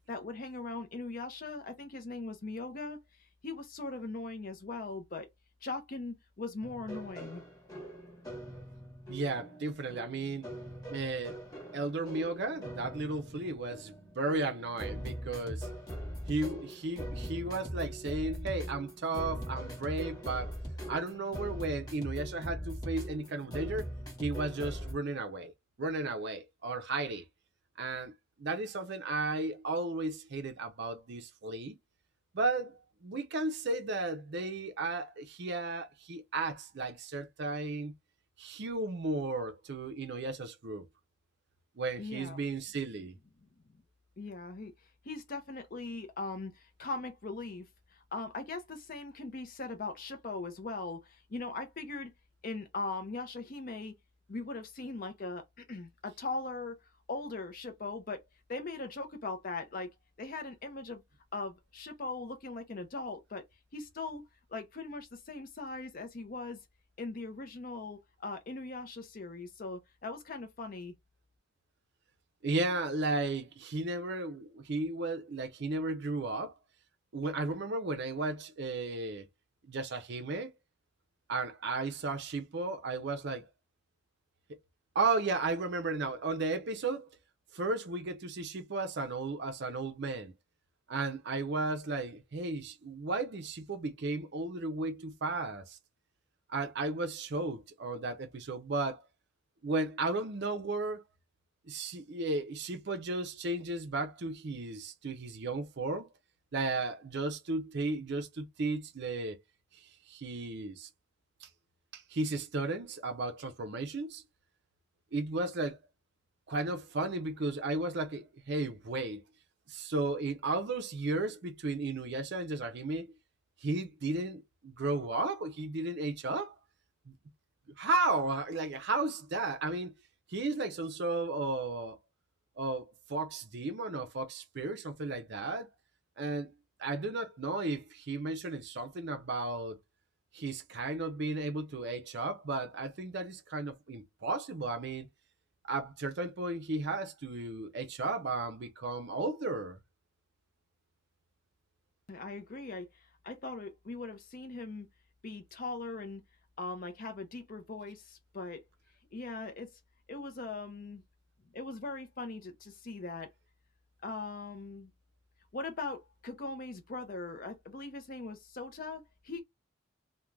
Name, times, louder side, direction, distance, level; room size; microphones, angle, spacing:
voice 1, 0.1-3.0 3.4-5.3 5.6-7.4 42.0-42.4 43.7-43.8 44.2-47.7 47.9-52.1 52.4-53.9 54.3-55.4 55.7-56.8 57.1-58.2 58.5-59.9 60.2-61.0 61.3-63.4 63.7-64.2 64.5-66.6 67.0-70.9 152.1-154.9 155.2-156.2 156.6-158.6 159.1-159.7 160.1-161.0 161.5-163.3 164.0-164.9 165.5-169.4, left 3 dB, 40° left, 0.5 m, -40 dB
sound 1, 6.6-24.9, equal, 20° left, 1.0 m, -41 dB
voice 2, 9.1-10.5 10.9-11.4 11.7-15.7 16.3-20.6 20.9-23.8 24.2-25.5 25.8-27.2 27.8-28.1 28.4-31.8 32.3-37.9 38.4-40.9 41.8-43.2 72.4-76.5 77.1-79.3 79.6-80.5 81.3-83.5 84.9-87.2 87.5-90.3 90.9-95.8 96.5-99.0 99.6-101.0 101.7-106.1 106.5-109.4 110.1-110.9 111.4-111.5 111.9-114.2 115.1-115.8 116.5-119.2 119.7-123.1 123.6-126.5 127.1-127.2 127.8-129.9 130.3-132.0 132.6-135.7 136.2-136.5 136.8-139.8 140.3-145.1 145.7-149.8, right 2 dB, 50° right, 0.5 m, -34 dB
2.4 x 2.1 x 3.1 m
head